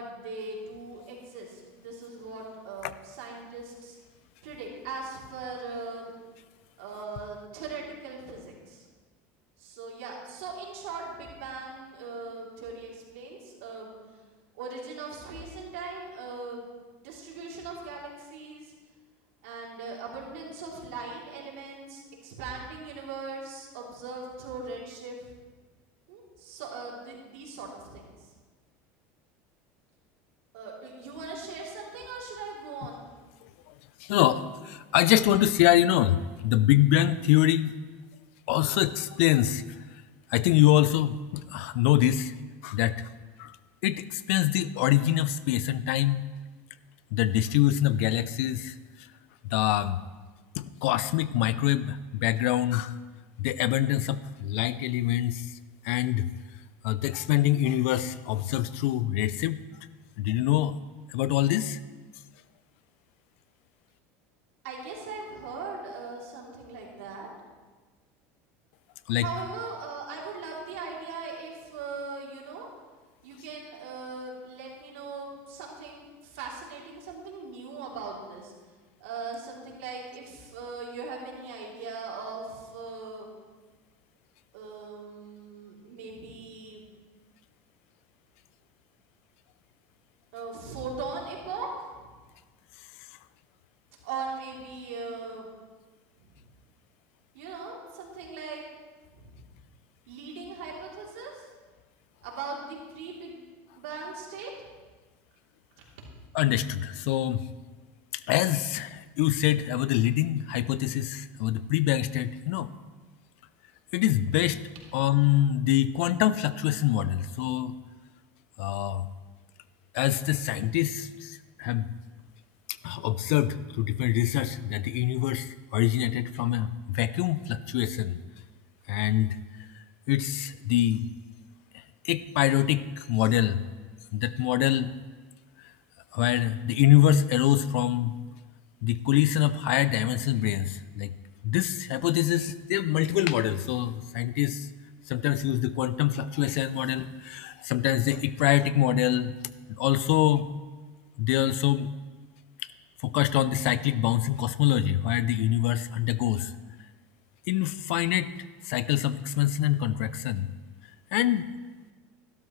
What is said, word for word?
they do exist. This is what uh, scientists predict as per uh, uh, theoretical physics. So yeah, so in short, Big Bang uh, theory explains uh, origin of space and time, uh, distribution of galaxies, and uh, abundance of light elements, expanding universe observed through redshift, so uh, th these sort of things. Uh, you want to share something, or should I go on? No, I just want to share, you know, the Big Bang Theory also explains, I think you also know this, that it explains the origin of space and time, the distribution of galaxies, the cosmic microwave background, the abundance of light elements, and uh, the expanding universe observed through redshift. Did you know about all this? I guess I've heard uh, something like that. Like, However, uh, I would love the idea if uh, you know you can uh, let me know something fascinating, something new about this. Uh, something like if uh, you have any idea of uh, um, maybe a photon epoch, or maybe uh, you know something like leading hypothesis about the pre-Big Bang state. understood. So, as you said about the leading hypothesis about the pre-Bang state, you know, it is based on the quantum fluctuation model. So, uh, as the scientists have observed through different research that the universe originated from a vacuum fluctuation, and it's the ekpyrotic model, that model where the universe arose from the collision of higher dimensional brains. Like this hypothesis, they have multiple models. So scientists sometimes use the quantum fluctuation model, sometimes the ekpyrotic model. Also, they also focused on the cyclic bouncing cosmology, where the universe undergoes infinite cycles of expansion and contraction. And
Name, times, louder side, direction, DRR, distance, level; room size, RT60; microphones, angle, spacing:
voice 1, 0.0-4.0 4.4-6.1 6.8-8.9 9.6-13.9 14.5-16.7 17.0-18.7 19.4-25.3 26.1-28.1 30.5-33.1 64.6-67.3 69.2-72.7 73.2-78.5 79.0-83.3 84.5-86.8 90.3-92.1 94.0-95.5 96.2-96.3 97.3-98.6 99.1-99.4 100.1-101.5 102.2-103.4 103.8-104.5, right 4 dB, 85° right, -2 dB, 3.3 m, -39 dB
voice 2, 34.0-37.7 38.5-39.6 40.3-42.3 42.6-43.1 43.4-43.5 43.8-46.2 47.1-48.7 49.5-50.0 50.6-52.9 53.4-55.5 55.8-56.3 56.8-59.6 60.2-60.8 61.1-61.8 69.1-69.3 106.3-107.4 108.3-112.7 113.9-114.6 114.9-117.8 118.6-119.1 119.9-121.9 122.8-128.2 128.9-129.4 130.1-131.1 132.0-133.6 134.1-134.9 136.1-138.2 138.8-141.1 141.4-144.7 145.1-149.3 149.8-150.5 151.2-151.9 153.0-156.5 157.5-158.3 158.7-160.5 161.1-161.5, left 13 dB, 80° left, 16 dB, 0.5 m, -25 dB
15.5 x 12.0 x 3.2 m, 1.3 s
supercardioid pair, 120°, 7 cm